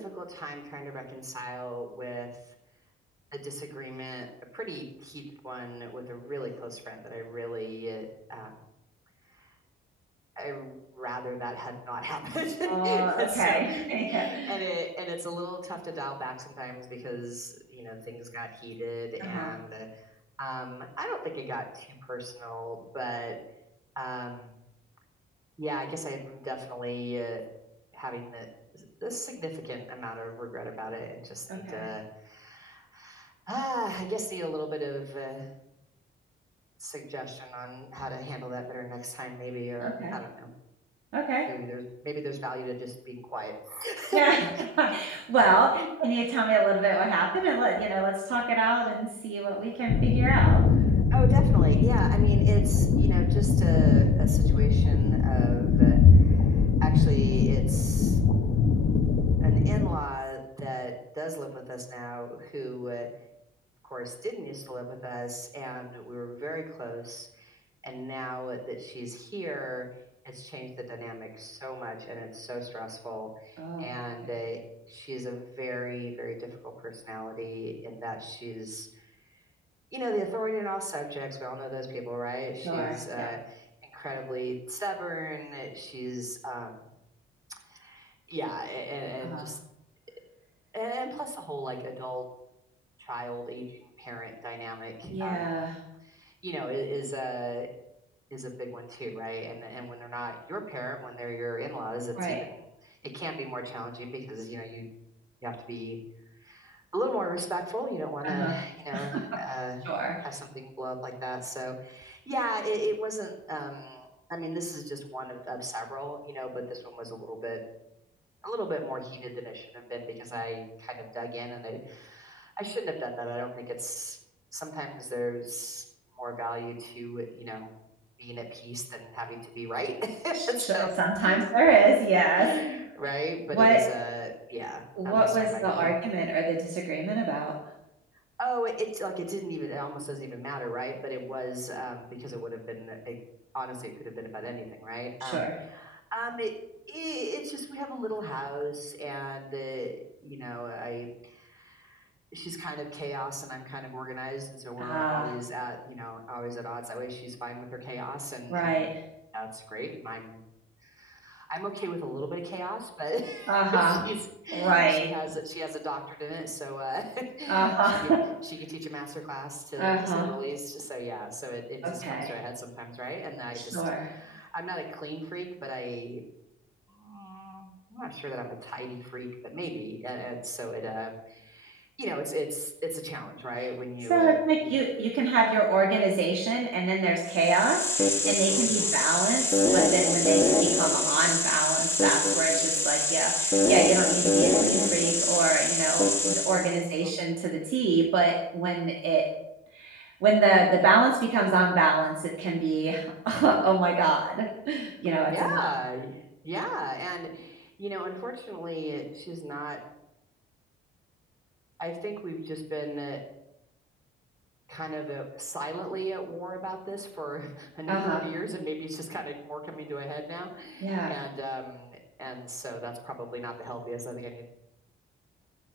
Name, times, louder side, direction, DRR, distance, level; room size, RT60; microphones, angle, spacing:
voice 1, 0.0-2.5 3.3-4.3 4.5-8.6 9.3-9.5 10.4-20.1 20.4-23.3 24.0-24.6 25.6-27.4 27.9-28.5 28.7-35.5 36.8-40.5 41.5-44.2 44.6-44.7 45.7-45.9 46.3-46.4 50.7-58.2 59.4-63.1 63.8-69.9 70.2-74.6 74.8-79.4 79.9-86.8 87.6-89.6 90.7-92.2 93.0-95.6 96.0-97.7 98.3-104.8 105.4-106.0 106.4-109.9 110.2-117.6 118.4-124.2 124.5-125.8 126.1-127.7 128.2-130.9 131.2-131.4 132.3-135.9 138.4-143.1 143.5-146.5 146.9-158.9 159.3-160.4 160.8-168.1 168.4-176.2 176.9-184.7 188.5-188.9 196.5-197.1 205.3-209.8 211.8-213.2 214.7-224.5, right 1 dB, 15° right, 3 dB, 4.4 m, -36 dB
voice 2, 12.7-14.5 19.2-19.5 31.5-31.8 39.8-40.1 41.1-41.5 44.1-44.4 44.8-50.6 73.6-73.9 82.6-83.3 89.2-89.4 95.1-95.7 102.2-102.4 108.2-108.5 108.9-109.2 109.9-110.2 130.3-130.4 131.0-132.5 133.5-133.8 135.0-137.5 145.2-145.5 154.8-155.3 158.5-158.9 163.5-164.0 164.5-165.0 167.5-168.2 169.8-170.3 171.8-172.3 173.7-174.1 184.1-189.4 189.7-199.2 199.7-205.7 217.9-218.2 220.8-221.1, right 4 dB, 90° right, 1 dB, 2.1 m, -25 dB
sound 1, 49.9-59.9, left 5 dB, 65° left, 1.7 m, -21 dB
sound 2, 187.3-196.9, left 2 dB, 10° left, 2.2 m, -25 dB
15.0 x 8.4 x 8.1 m, 0.85 s
cardioid pair, 90°, 20 cm